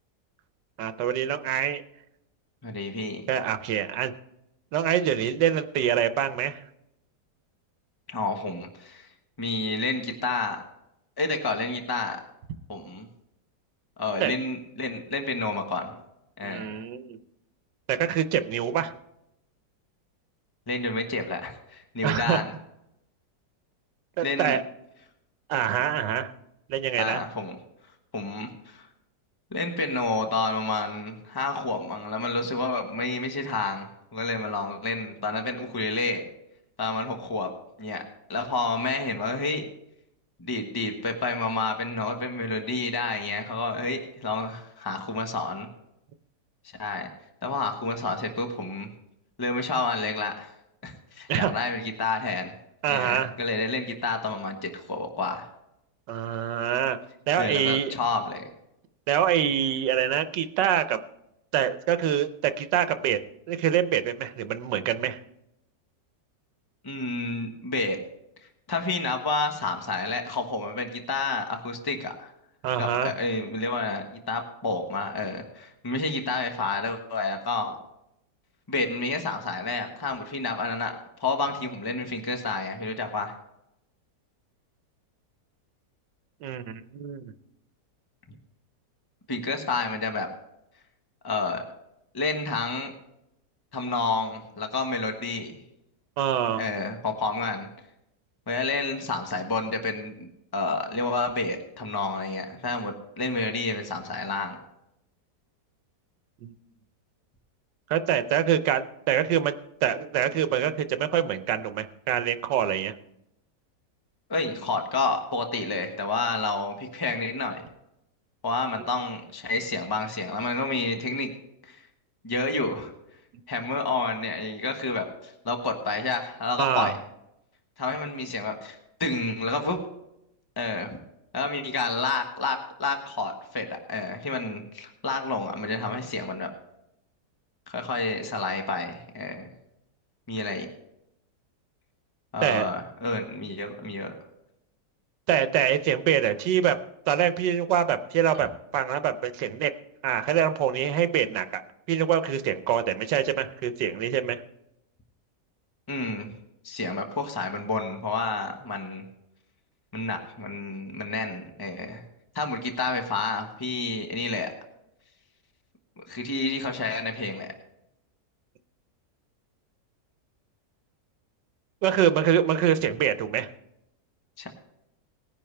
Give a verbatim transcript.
อ่าสวัสดีน้องไอซ์สวัสดีพี่ก็โอเคอันน้องไอซ์เดี๋ยวนี้เล่นดนตรีอะไรบ้างไหมอ๋อผมมีเล่นกีตาร์เอ้ยแต่ก่อนเล่นกีตาร์ผมเออแต่เล่นเล่นเล่นเปียโนมาก่อนเอออืมแต่ก็คือเจ็บนิ้วป่ะ เล่นจนไม่เจ็บแหละนิ้วด้าน แต่เล่นแต่อ่าฮะอ่าฮะเล่นยังไงอ่านะผมผมเล่นเปียโนตอนประมาณห้าขวบมั้งแล้วมันรู้สึกว่าแบบไม่ไม่ใช่ทางผมก็เลยมาลองเล่นตอนนั้นเป็นอูคูเลเล่ตอนมันหกขวบเนี่ยแล้วพอแม่เห็นว่าเฮ้ยดีดดีดไปไปมามาเป็นโน้ตเป็นเมโลดี้ได้เงี้ยเขาก็เฮ้ยลองหาครูมาสอนใช่แล้วพอหาครูมาสอนเสร็จปุ๊บผมเริ่มไม่ชอบอันเล็กละอยากได้เป็นกีตาร์แทนอ่าเออฮะก็เลยได้เล่นกีตาร์ตอนประมาณเจ็ดขวบกว่าอ่าแล้วไอ้เออแล้วก็ชอบเลย แล้วไอ้อะไรนะกีตาร์กับแต่ก็คือแต่กีตาร์กับเบสนี่คือเล่นเบสเป็นไหมหรือมันเหมือนกันไหมอืมเบสถ้าพี่นับว่าสามสายแรกของผมมันเป็นกีตาร์อะคูสติกอะอ่าฮะแบบเออเอยมันเรียกว่าอะไรนะกีตาร์โปร่งมาเออมันไม่ใช่กีตาร์ไฟฟ้าด้วยแล้วก็เบสมันมีแค่สามสายแรกถ้าหมดพี่นับอันนั้นอะเพราะว่าบางทีผมเล่นเป็นฟิงเกอร์สไตล์อะพี่รู้จักปะอืมฟิงเกอร์สไตล์มันจะแบบเออเล่นทั้งทำนองแล้วก็เมโลดี้เอเอออพร้อมๆกันเวลาเล่นสามสายบนจะเป็นเอ่อเรียกว่าเบสทำนองอะไรเงี้ยถ้าหมดเล่นเมโลดี้จะเป็นสามสายล่าง ก็แต่แต่ก็คือการแต่ก็คือมันแต่แต่ก็คือมันก็คือจะไม่ค่อยเหมือนกันถูกไหมการเลี้ยงคอร์ดอะไรเงี้ยเอ้ยคอร์ดก็ปกติเลยแต่ว่าเราพลิกแพลงนิดหน่อยเพราะว่ามันต้องใช้เสียงบางเสียงแล้วมันก็มีเทคนิคเยอะอยู่ Hammer on เนี่ยอย่างนี้ก็คือแบบเรากดไปใช่ไหมแล้วเราอ่ก็ปล่อยาทำให้มันมีเสียงแบบตึงแล้วก็ปุ๊บเออแล้วก็มีการลากลากลากคอร์ดเฟดอ่ะเออที่มันลากลงอ่ะมันจะทำให้เสียงมันแบบค่อยๆสไลด์ไปเออมีอะไรอีกเออแต่เออมีเยอะมีเยอะ แต่แต่ไอเสียงเบสอะที่แบบตอนแรกพี่นึกว่าแบบที่เราแบบฟังแล้วแบบเป็นเสียงเด็กอ่าแค่ได้ลำโพงนี้ให้เบสหนักอะพี่นึกว่าคือเสียงกลองแต่ไม่ใช่ใช่ไหมคือเสียงนี้ใช่ไหมอืมเสียงแบบพวกสายบนบนเพราะว่ามันมันหนักมันมันแน่นเออถ้าหมดกีตาร์ไฟฟ้าพี่ไอ้นี่แหละคือที่ที่เขาใช้กันในเพลงแหละก็คือมันคือมันคือเสียงเบสถูกไหมใช่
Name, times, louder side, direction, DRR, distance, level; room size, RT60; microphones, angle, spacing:
voice 1, 0.8-1.8 3.3-4.1 4.7-6.6 14.2-14.3 16.4-17.2 17.9-18.9 22.0-22.4 24.2-24.6 25.5-26.3 26.7-27.2 51.3-51.5 52.8-53.3 56.1-57.0 57.3-57.9 59.1-61.0 61.5-63.2 63.5-65.2 72.6-73.1 86.4-87.3 96.2-96.7 106.4-106.5 107.9-109.6 109.8-112.9 126.6-126.9 142.4-142.7 145.3-146.8 147.1-149.7 150.0-151.6 151.9-154.4 171.8-173.5, right 10 dB, 90° right, 11 dB, 1.4 m, -25 dB
voice 2, 2.6-3.2 8.1-9.1 9.4-10.6 11.2-12.2 12.7-13.1 14.0-15.9 16.4-16.8 20.7-22.5 24.2-24.6 27.0-27.6 28.1-28.9 29.5-36.3 36.8-37.5 37.8-38.0 38.3-39.6 40.4-45.7 46.8-47.1 47.4-48.9 49.4-50.5 50.8-52.5 52.9-55.5 57.4-58.5 66.8-68.0 68.7-72.3 72.8-77.8 78.7-83.3 89.3-90.3 91.2-91.6 92.1-92.9 93.7-95.6 96.6-97.7 98.5-104.6 114.3-117.6 118.4-121.3 121.6-121.8 122.2-122.9 123.5-126.9 127.8-129.8 130.6-131.0 131.3-136.5 137.7-139.5 140.3-140.7 142.3-144.1 155.9-156.3 156.6-159.0 159.9-162.0 162.3-164.5 166.0-167.5 174.4-174.5, left 3 dB, 15° left, 5 dB, 1.1 m, -29 dB
19.0 x 10.0 x 3.3 m, 0.83 s
omnidirectional pair, 1.8 m